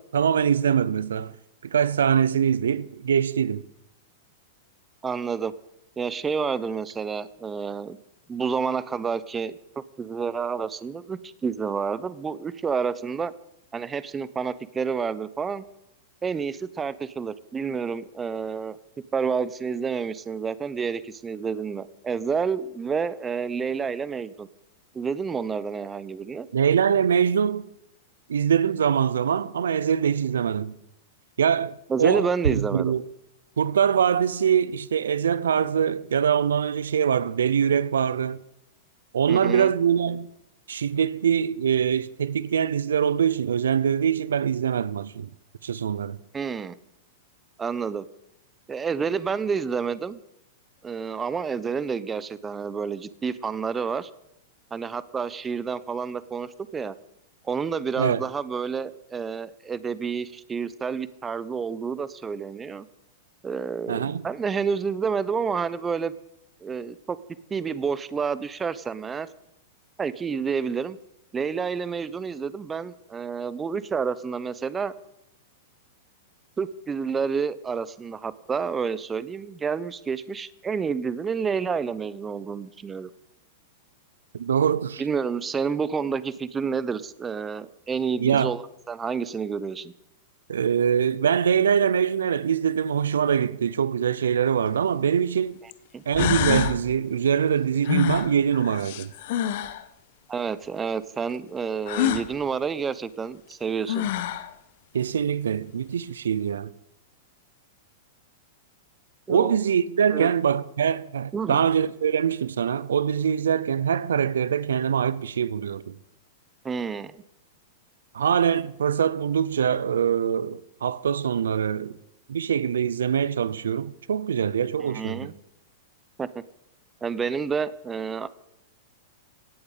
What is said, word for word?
tamamen izlemedim mesela. Birkaç sahnesini izleyip geçtiydim. Anladım. Ya şey vardır mesela, e, bu zamana kadarki Türk dizileri arasında üç dizi vardır. Bu üçü arasında hani hepsinin fanatikleri vardır falan. En iyisi tartışılır. Bilmiyorum, e, Kurtlar Vadisi'ni izlememişsin zaten. Diğer ikisini izledin mi? Ezel ve e, Leyla ile Mecnun. İzledin mi onlardan herhangi birini? Leyla ile Mecnun izledim zaman zaman ama Ezel'i de hiç izlemedim. Ya Ezel'i o ben de izlemedim. Kurtlar Vadisi işte Ezel tarzı ya da ondan önce şey vardı, Deli Yürek vardı. Hı Onlar hı. biraz böyle şiddetli, e, tetikleyen diziler olduğu için, özendirdiği için ben izlemedim aslında. Açıkçası onları. Hmm, anladım. E, Ezel'i ben de izlemedim. E, ama Ezel'in de gerçekten hani böyle ciddi fanları var. Hani hatta şiirden falan da konuştuk ya. Onun da biraz Evet. daha böyle e, edebi, şiirsel bir tarzı olduğu da söyleniyor. E, Aha. Ben de henüz izlemedim ama hani böyle e, çok ciddi bir boşluğa düşersem eğer belki izleyebilirim. Leyla ile Mecnun'u izledim. Ben e, bu üç arasında mesela Türk dizileri arasında, hatta öyle söyleyeyim, gelmiş geçmiş en iyi dizinin Leyla ile Mecnun olduğunu düşünüyorum. Doğrudur. Bilmiyorum, senin bu konudaki fikrin nedir? Ee, en iyi dizi Ya olarak sen hangisini görüyorsun? e, ben Leyla ile Mecnun evet izledim. Hoşuma da gitti. Çok güzel şeyleri vardı ama benim için en güzel dizi, üzerine de dizi diyorsan yedi numaraydı. Evet, evet, sen e, yedi numarayı gerçekten seviyorsun. Kesinlikle. Müthiş bir şeydi ya. O diziyi Evet. izlerken bak her, her- Hı. daha önce de söylemiştim sana. O diziyi izlerken her karakterde kendime ait bir şey buluyordum. Hmm, Halen fırsat buldukça e, hafta sonları bir şekilde izlemeye çalışıyorum. Çok güzeldi ya, çok hı hoşuma hı. gidiyor. Yani benim de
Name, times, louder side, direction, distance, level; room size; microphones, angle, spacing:
voice 1, 0.0-1.3 1.6-3.6 26.5-27.7 28.3-30.8 31.4-33.0 33.6-38.4 39.1-40.3 40.7-45.3 45.6-46.2 58.0-58.3 63.9-64.2 84.3-85.0 88.2-88.5 90.5-95.6 96.1-99.1 104.9-106.7 109.3-116.0 118.1-122.0 122.3-125.3, right 8 dB, 85° right, 0.6 m, -23 dB
voice 2, 5.0-5.5 6.0-8.0 8.3-9.5 10.0-13.3 13.7-15.6 16.2-18.8 19.1-24.5 24.9-26.5 31.9-32.9 39.3-39.7 46.3-46.7 47.6-48.1 48.7-50.2 50.8-54.1 54.7-56.9 57.4-62.9 63.4-66.1 66.6-67.2 67.5-69.3 70.0-71.0 71.3-74.9 76.6-83.1 85.0-89.9 95.9-96.0 100.3-104.1 109.3-109.6 110.1-110.3 111.3-111.6 116.6-117.1 124.8-125.3 126.2-126.4 127.0-128.3, right 6 dB, 20° right, 0.8 m, -29 dB
sound 1, 94.7-94.8 95.7-95.8 96.1-96.8 97.8-99.8 101.8-102.3 103.5-103.6 103.9-104.5, left 11 dB, 60° left, 1.3 m, -26 dB
17.0 x 8.7 x 8.3 m
hypercardioid pair, 115°, 0 cm